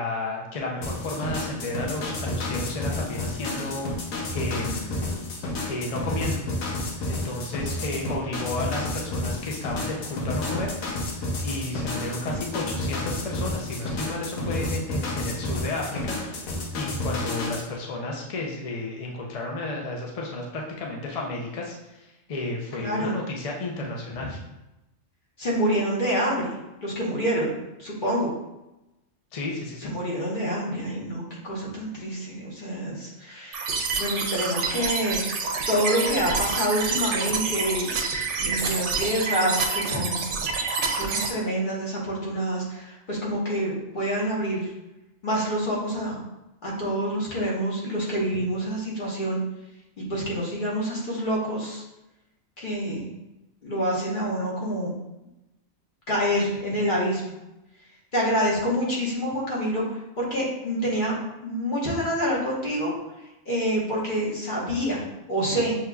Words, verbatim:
a, que la mejor forma de ascender a los, a los cielos era también haciendo, eh, eh, no comiendo. Entonces eh, obligó a las personas que estaban del culto a no comer y se murieron casi ochocientas personas, y no estoy mal, eso fue en, en el sur de África. Y cuando las personas que eh, encontraron a esas personas prácticamente famélicas, eh, fue claro. una noticia internacional. Se murieron de hambre, los que murieron, supongo. Sí, sí, sí. Se sí. murieron de hambre, ay no, qué cosa tan triste, o sea, es... Bueno, creo que todo lo que ha pasado últimamente, las guerras, que son cosas tremendas, desafortunadas, pues como que puedan abrir más los ojos a, a todos los que vemos, los que vivimos esa situación, y pues que no sigamos a estos locos que lo hacen a uno como caer en el abismo. Te agradezco muchísimo, Juan Camilo, porque tenía muchas ganas de hablar contigo, eh, porque sabía o sé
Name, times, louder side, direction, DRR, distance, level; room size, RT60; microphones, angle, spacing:
voice 1, 0.0-5.1 5.7-6.4 7.1-10.7 11.4-16.4 16.7-24.4 29.3-29.9, left 2 dB, 55° left, -1 dB, 0.4 m, -32 dB
sound 1, 0.8-17.7, left 1 dB, 80° left, 1.1 m, -30 dB
voice 2, 22.8-23.1 25.4-27.5 27.8-28.3 29.8-33.7 34.0-35.2 35.7-37.9 38.4-40.2 40.9-44.7 45.2-46.2 46.6-49.4 50.1-51.8 52.6-53.1 53.6-54.9 56.1-57.3 58.1-61.1 61.4-62.9 63.5-65.7, equal, 40° left, -5 dB, 1.2 m, -27 dB
sound 2, 33.5-41.3, right 4 dB, 70° right, 0.9 m, -27 dB
6.5 x 2.8 x 2.3 m, 0.96 s
omnidirectional pair, 1.4 m